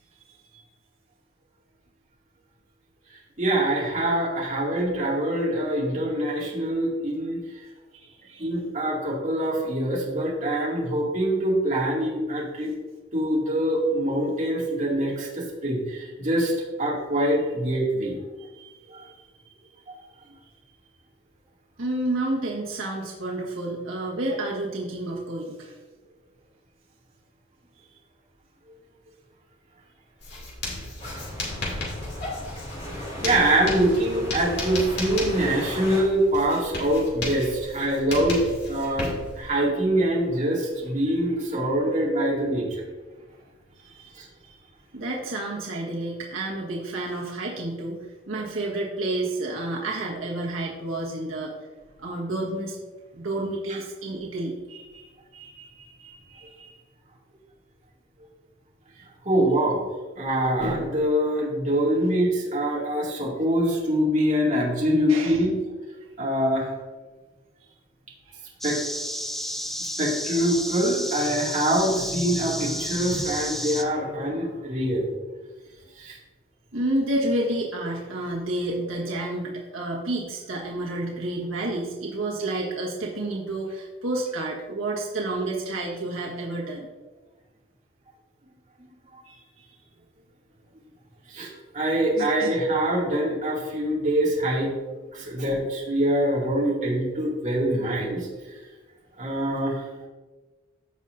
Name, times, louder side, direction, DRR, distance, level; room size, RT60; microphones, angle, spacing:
voice 1, 3.1-7.6 8.4-12.7 13.1-16.5 16.8-18.1 18.9-19.1 19.9-20.0 33.2-38.4 38.7-39.1 39.4-42.8 44.1-44.3 53.7-53.8 59.2-59.8 60.2-65.5 66.2-66.7 68.6-68.8 69.8-75.1 75.9-76.2 88.8-88.9 89.1-89.2 91.3-94.7 95.1-98.3 99.2-99.8, right 1 dB, 35° right, -5 dB, 2.3 m, -24 dB
voice 2, 7.9-8.5 18.5-19.2 21.8-25.7 43.8-44.1 44.4-44.5 44.9-51.5 52.0-52.8 53.1-56.8 65.1-65.4 67.6-67.7 76.7-86.9 89.2-89.7 92.2-92.5, right 2 dB, 80° right, -3 dB, 1.6 m, -30 dB
Writing, 30.2-39.5, left 2 dB, 55° left, 2.5 m, -34 dB
sound 1, 31.0-36.0, equal, 30° left, 2.4 m, -37 dB
sound 2, 68.6-73.8, equal, ahead, 0.4 m, -32 dB
15.0 x 5.8 x 2.6 m, 1.3 s
head